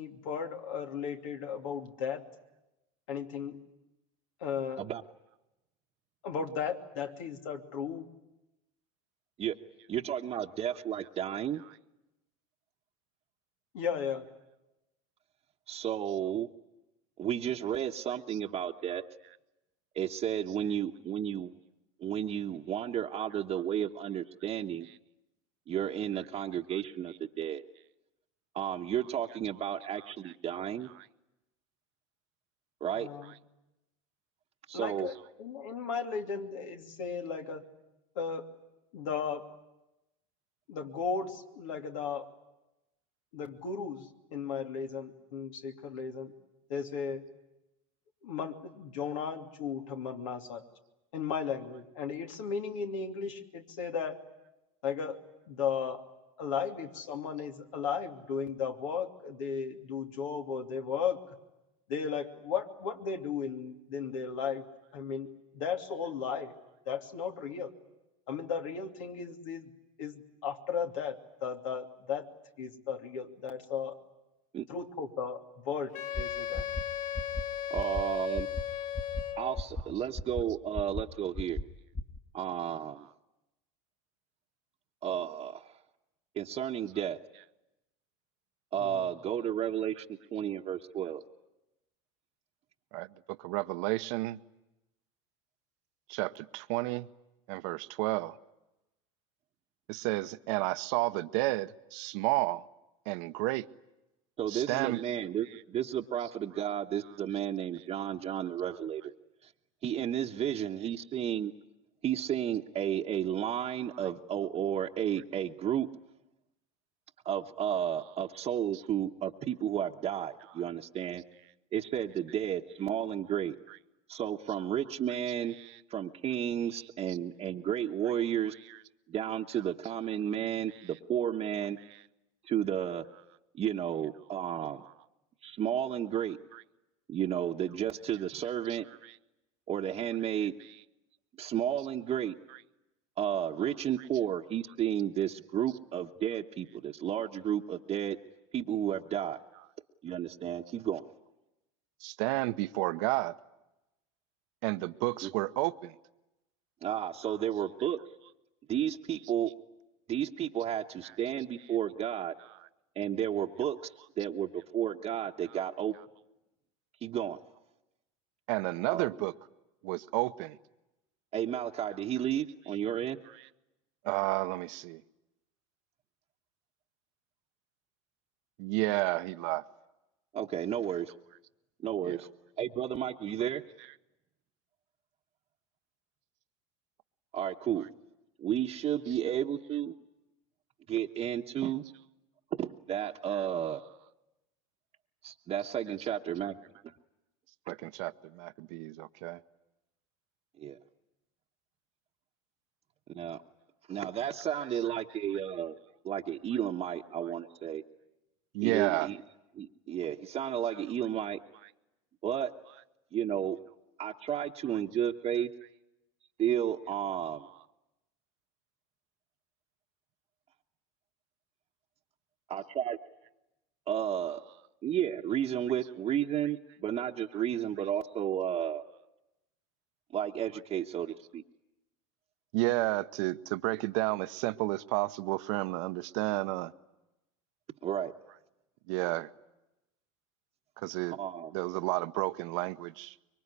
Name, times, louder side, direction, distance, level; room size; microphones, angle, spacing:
voice 1, 0.0-2.2 3.1-3.6 4.4-4.8 6.2-8.1 13.7-14.2 32.9-33.3 34.7-35.1 35.4-37.6 38.1-38.5 38.9-39.5 40.7-42.2 43.3-46.3 46.7-47.2 48.2-50.6 51.1-54.2 54.8-55.2 55.5-56.0 56.4-61.2 61.9-64.6 64.9-66.5 66.9-67.7 68.3-69.7 70.0-72.2 72.6-74.0 74.7-75.9 76.2-76.7 88.8-89.1, left 6 dB, 80° left, 2.9 m, -35 dB
voice 2, 9.9-11.6 15.7-16.5 17.2-19.0 19.9-21.5 22.0-24.9 25.7-27.6 28.5-30.9 32.8-33.1 34.7-35.1 74.5-74.6 77.7-78.5 79.3-81.6 82.3-83.1 85.0-85.7 86.4-87.2 88.7-90.0 90.3-91.2 104.4-109.1 109.4-109.5 109.8-111.5 112.0-115.9 117.2-121.2 121.7-123.6 124.1-125.6 125.9-128.6 129.1-131.8 132.4-133.0 133.5-134.8 135.4-136.4 137.1-138.9 139.7-140.5 141.4-142.4 143.2-148.2 148.5-149.4 150.0-151.0 155.2-155.3 156.8-158.0 158.7-159.5 160.1-162.3 163.0-165.9 167.0-167.4 168.9-169.1 171.3-173.2 180.3-181.1 181.8-182.3 182.6-183.6 187.3-187.9 188.4-189.9 190.9-191.8 192.5-193.8 195.2-196.6 196.8-196.9 200.6-200.8 203.1-203.4 203.9-205.8 206.0-207.8 208.6-209.2 209.5-211.4 212.2-212.5 213.1-213.6 214.0-215.5 216.4-217.5 222.5-223.0 223.9-224.4 224.8-228.8 230.1-231.4 237.8-238.1 241.2-241.5, right 10 dB, 40° right, 1.2 m, -32 dB
Wind instrument woodwind instrument, 75.9-79.7, left 10 dB, 50° left, 0.9 m, -36 dB
sound 1, 76.1-76.2 76.5-76.8 77.1-77.4 77.7-78.0 78.3-78.6 78.9-79.2 79.6-79.8 80.1-80.4 80.7-81.0 81.3-81.6 81.9-82.2, left 2 dB, 20° left, 1.6 m, -34 dB
voice 3, 92.9-94.4 96.1-97.1 97.5-98.4 99.9-102.6 103.1-103.7 104.5-105.1 105.5-105.6 106.2-106.3 114.0-114.1 118.7-118.8 125.5-125.7 127.1-127.2 129.5-129.7 130.3-130.4 136.5-136.6 138.7-139.1 141.8-141.9 152.0-153.3 154.6-155.9 165.6-165.7 168.5-169.3 169.8-170.6 174.0-175.0 178.6-179.6 182.0-182.2 183.8-184.0 189.1-189.2 193.3-193.5 196.0-196.1 197.7-199.4 204.6-205.0 208.5-209.1 227.3-227.4 232.5-236.7 238.9-239.3 240.8-241.2 241.5-243.1, right 21 dB, 70° right, 0.9 m, -32 dB
25.5 x 23.5 x 9.9 m
hypercardioid pair, 95°, 17 cm